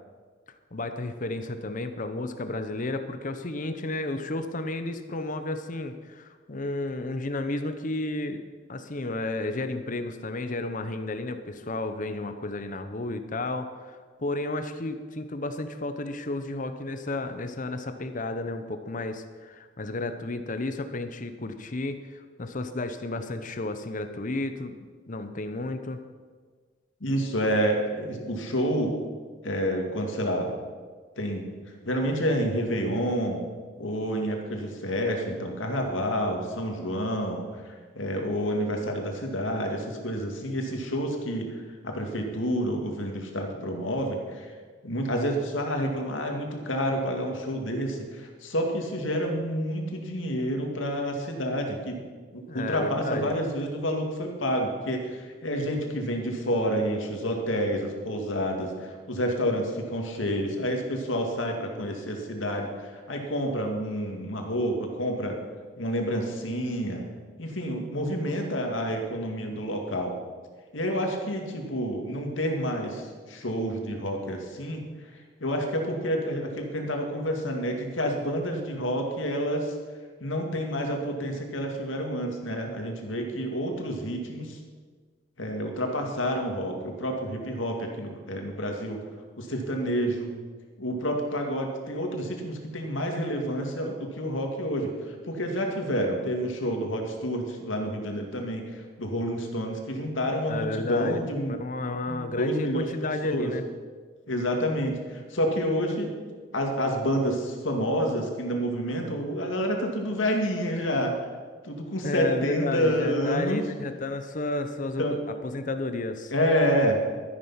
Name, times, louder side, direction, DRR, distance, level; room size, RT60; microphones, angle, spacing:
voice 1, 0.7-8.4 8.7-24.8 25.1-26.0 52.5-53.3 100.5-101.2 101.5-103.7 112.0-116.3, left 2 dB, 45° left, 9 dB, 0.8 m, -32 dB
voice 2, 27.0-28.9 29.4-30.5 31.2-31.5 31.8-33.4 33.8-41.6 41.8-44.5 44.8-52.0 52.3-65.4 65.8-67.0 67.4-70.1 70.7-74.8 75.4-79.7 80.2-84.6 85.4-89.0 89.4-90.3 90.8-101.6 102.1-103.5 104.3-106.1 106.5-111.2 111.6-113.7 115.0-115.1 116.3-117.0, equal, 90° left, 2 dB, 2.2 m, -29 dB
12.5 x 10.5 x 5.7 m, 1.5 s
head